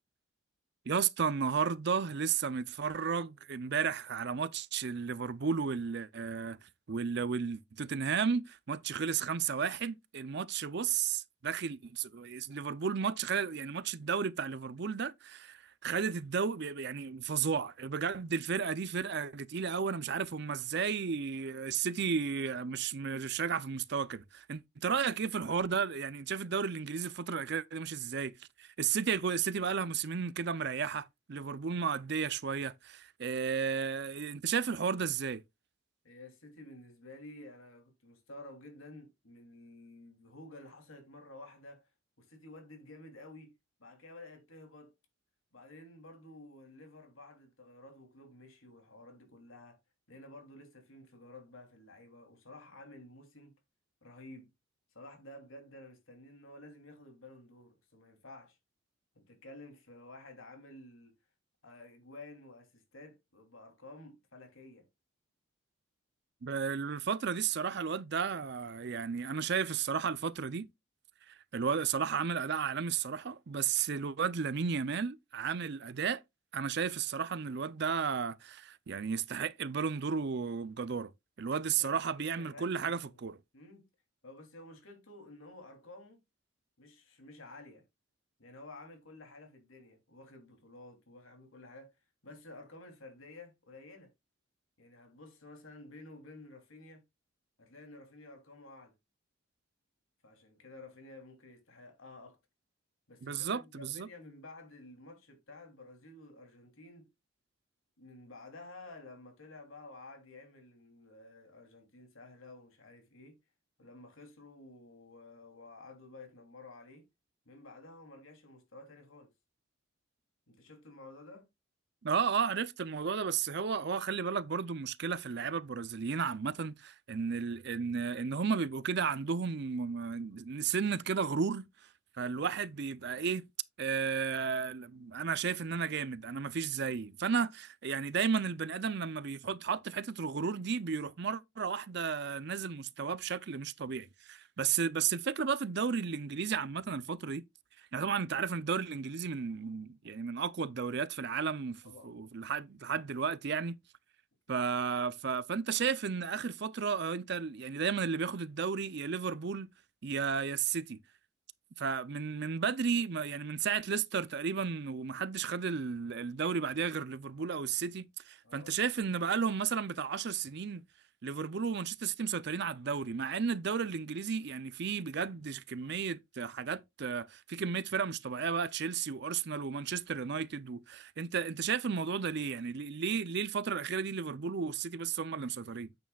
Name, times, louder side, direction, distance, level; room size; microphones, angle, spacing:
voice 1, 0.9-28.3 28.6-35.4 66.4-70.7 71.3-76.2 76.5-81.1 81.4-83.4 103.2-104.1 122.0-131.6 132.2-133.4 133.8-147.4 147.9-153.8 154.5-159.7 160.0-161.0 161.8-170.8 171.2-185.9, right 6 dB, 55° right, 0.5 m, -33 dB
voice 2, 36.0-41.9 42.2-44.9 45.5-49.8 50.1-53.5 54.0-54.5 54.9-58.6 59.1-61.1 61.6-64.9 81.8-83.2 83.5-83.9 84.2-86.2 86.8-87.8 88.4-91.9 92.2-94.1 94.8-97.0 97.6-98.9 100.2-102.4 103.1-107.1 108.0-113.4 113.8-117.1 117.4-119.3 120.5-121.5 151.8-152.2 154.5-154.6 168.4-168.7, left 2 dB, 90° left, 3.1 m, -52 dB
9.1 x 8.8 x 2.4 m
head